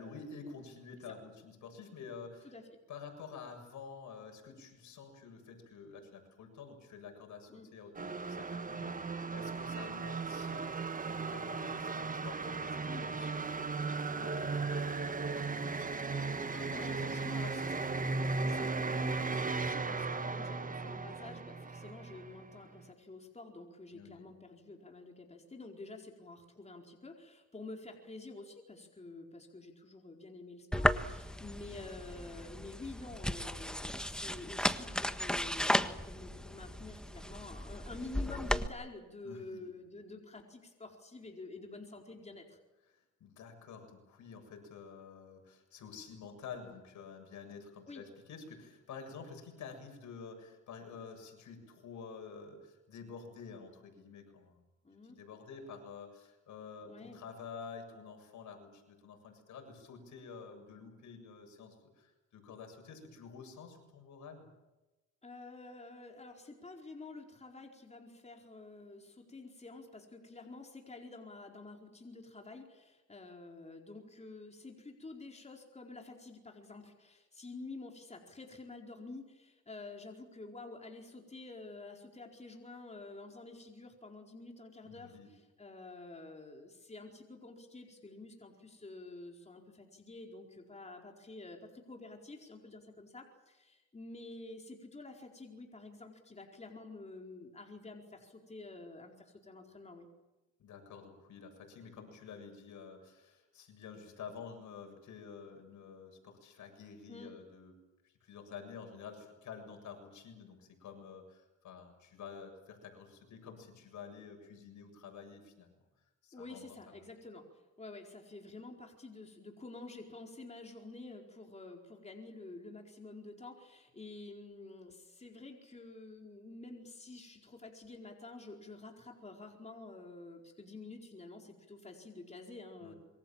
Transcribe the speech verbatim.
Oui, et continuer ta routine sportive, mais heu, Tout à fait. par rapport à avant, heu, est-ce que tu sens que le fait que là, tu n'as plus trop le temps, donc tu fais de la corde à Mmh. sauter à hauteur de cinquante mètres, est-ce que ça a participé à ton changement de physique? Ouais, effectivement, ouais, c'est ça. Heu, c'est vrai que c'est vrai que c'est vrai qu'avec le fait de passage, bah, forcément, j'ai moins de temps à consacrer au sport, donc heu, j'ai clairement Oui. perdu, heu, pas mal de capacités. Donc déjà, c'est pour en retrouver un petit peu, pour me faire plaisir aussi parce que parce que j'ai toujours, heu, bien aimé le sport. Mais heu, mais oui, non, heu, c'est aussi pour, heu, pour me pour maintenir clairement un un minimum vital Oui. de de de pratiques sportives et de et de bonne santé, de bien-être. D'accord, donc oui, en fait, heu, c'est aussi mental, donc heu, un bien-être comme tu l'as Oui. expliqué. Est-ce que, par exemple, est-ce qu'il t'arrive de, heu, par heu, si tu es trop, heu, «débordé», hein, entre guillemets, quand tu Mmh dis mh. débordé par, heu heu, ton Ouais. travail, ton enfant, la routine de ton enfant et cetera, de sauter, heu, ou de louper une, heu, séance de de corde à sauter? Est-ce que tu le ressens sur ton moral? Heu, alors c'est pas vraiment le travail qui va me faire, heu, sauter une séance parce que clairement c'est calé dans ma dans ma routine de travail. Heu, donc heu, c'est plutôt des choses comme la fatigue, par exemple. Si une nuit mon fils a très, très mal dormi, heu, j'avoue que waouh, aller sauter, heu, à sauter à pieds joints, heu, en faisant des figures pendant dix minutes, un quart d'heure, Oui. heu, c'est un petit peu compliqué parce que les muscles en plus, heu, sont un peu fatigués donc heu, pas pas très, heu, pas très coopératifs, si on peut dire ça comme ça. Mais c'est plutôt la fatigue, oui, par exemple, qui va clairement me mmh, arriver à me faire sauter, heu, à me faire sauter un entraînement, oui. D'accord, donc oui, la fatigue, mais comme tu l'avais dit, heu, si bien juste avant, heu, vu que tu es, heu, une, heu, sportif aguerri, Mmh. heu, depuis plusieurs années, en général, tu le cales dans ta routine, donc c'est comme, heu, enfin, tu vas faire ta corde à sauter comme si tu vas aller, heu, cuisiner ou travailler finalement. Ça Oui, rentre c'est dans ça, ta routine. exactement. Ouais, ouais, ça fait vraiment partie de ce de comment j'ai pensé ma journée, heu, pour, heu, pour gagner le le maximum de temps et mmh, c'est vrai que même si je suis trop fatiguée le matin, je je rattrape rarement, heu, parce que dix minutes finalement, c'est plutôt facile de caser, hein, Ouais. heu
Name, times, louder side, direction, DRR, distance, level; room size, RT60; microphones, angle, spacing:
voice 1, 0.0-2.5 2.9-14.8 15.1-15.9 16.5-17.9 23.9-24.3 39.2-39.6 42.9-54.6 55.0-64.5 84.8-85.3 100.6-107.7 108.0-115.8 116.2-116.9 132.8-132.9, left 5 dB, 70° left, 4 dB, 7.2 m, -50 dB
Bells from Hell (One Shot), 7.9-22.8, right 4 dB, 25° right, 1.6 m, -36 dB
voice 2, 16.7-17.7 18.4-42.6 47.9-48.0 54.8-55.2 56.9-57.2 65.2-100.1 107.1-107.3 116.3-117.5 117.8-132.9, left 3 dB, 20° left, 2 dB, 4.6 m, -49 dB
sound 1, 30.7-38.7, equal, 5° left, 1.5 m, -35 dB
26.5 x 24.0 x 7.4 m, 1.0 s
cardioid pair, 90°, 30 cm